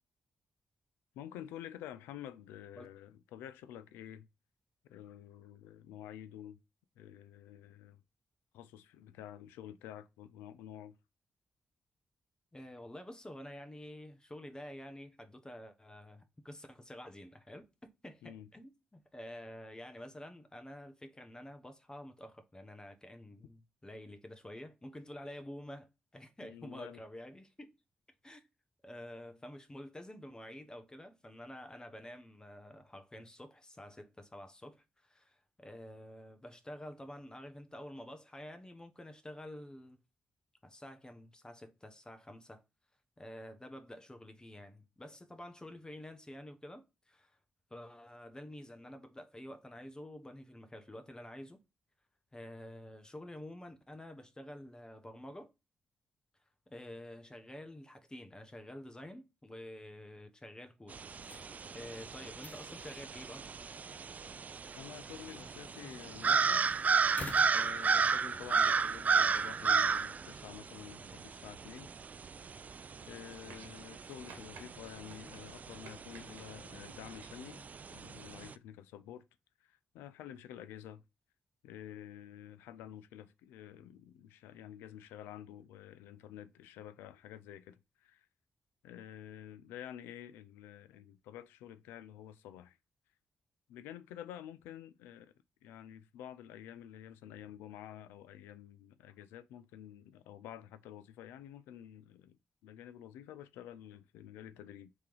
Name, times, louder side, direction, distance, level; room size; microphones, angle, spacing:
voice 1, 1.1-4.3 4.8-6.6 7.0-8.0 8.5-11.0 18.2-18.5 26.4-27.0 64.8-66.7 67.5-71.9 73.0-77.6 77.9-79.3 79.6-81.0 81.6-88.3 88.8-92.8 93.7-95.3 95.6-104.9, left 11 dB, 90° left, 0.3 m, -49 dB
voice 2, 12.5-17.7 18.0-27.7 28.2-28.4 28.8-40.0 40.6-42.6 43.2-47.4 47.7-51.6 52.3-55.5 56.7-61.0 61.3-63.5, left 1 dB, 20° left, 1.0 m, -49 dB
sound 1, 60.9-78.5, right 5 dB, 45° right, 0.3 m, -33 dB
sound 2, 61.1-68.6, left 3 dB, 45° left, 0.8 m, -53 dB
sound 3, 73.4-74.0 74.3-74.6 75.1-76.5 76.9-77.5 78.6-78.7, right 5 dB, 80° right, 1.1 m, -55 dB
3.5 x 3.2 x 4.6 m
supercardioid pair, 45°, 4 cm